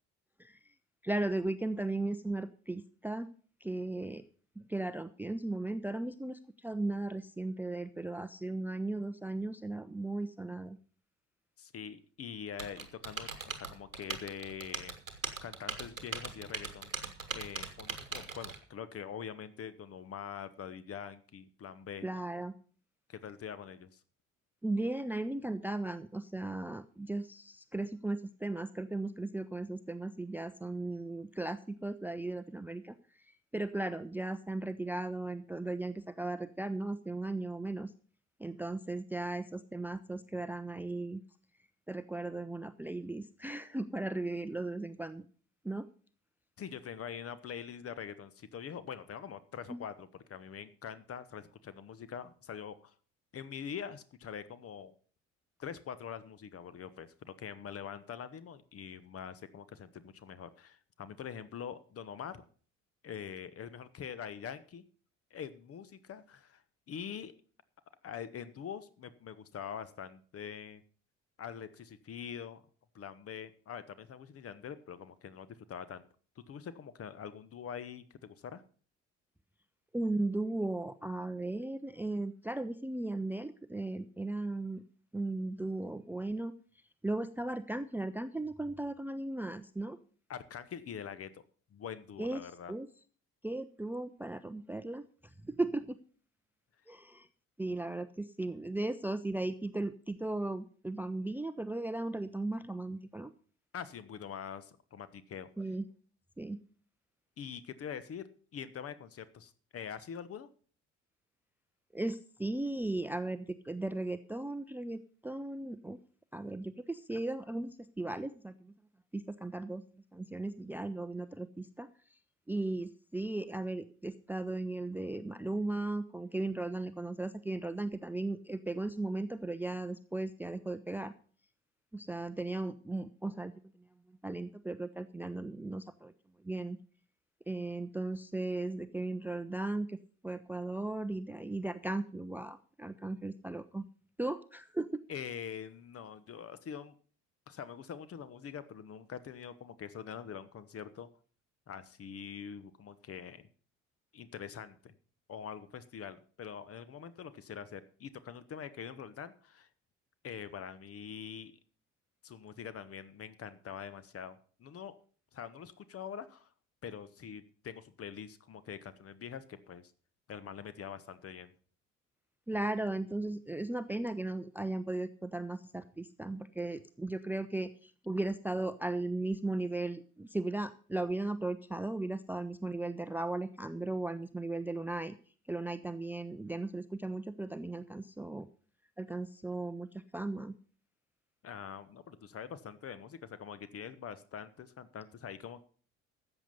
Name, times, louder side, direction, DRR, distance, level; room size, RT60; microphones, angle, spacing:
voice 1, 1.0-3.3 3.6-4.2 4.6-10.8 22.0-22.6 24.6-32.9 33.5-37.9 38.4-41.2 41.9-45.3 45.6-45.9 49.7-49.8 79.9-84.8 85.1-86.5 87.0-90.0 92.2-92.4 92.7-92.9 93.4-95.0 95.4-96.0 96.9-97.3 97.6-103.3 105.6-105.9 106.4-106.6 111.9-116.0 116.3-118.7 119.1-119.8 120.1-121.9 122.5-131.1 131.9-133.9 134.2-136.1 136.4-136.8 137.5-140.0 140.2-143.9 144.2-144.9 172.5-185.2 185.5-188.5 189.0-190.5, right 2 dB, 5° right, 13 dB, 0.6 m, -36 dB
voice 2, 11.6-14.9 15.4-16.9 17.3-22.1 23.1-24.0 46.6-52.9 53.3-54.9 55.6-62.4 63.0-64.8 65.3-66.6 66.9-67.3 68.0-70.8 71.4-72.6 72.9-76.0 76.5-78.6 90.3-91.4 91.7-92.7 103.7-105.5 107.4-108.2 108.5-110.5 145.1-146.9 147.5-151.1 151.7-153.5 154.1-154.9 155.3-159.7 160.2-161.5 162.2-165.0 165.3-166.5 166.8-169.9 170.3-171.5 191.4-195.6, left 8 dB, 35° left, 15 dB, 1.1 m, -44 dB
Typing, 12.6-18.6, right 5 dB, 85° right, 1.0 m, -40 dB
13.5 x 8.0 x 5.4 m, 0.43 s
figure-of-eight pair, 50°, 38 cm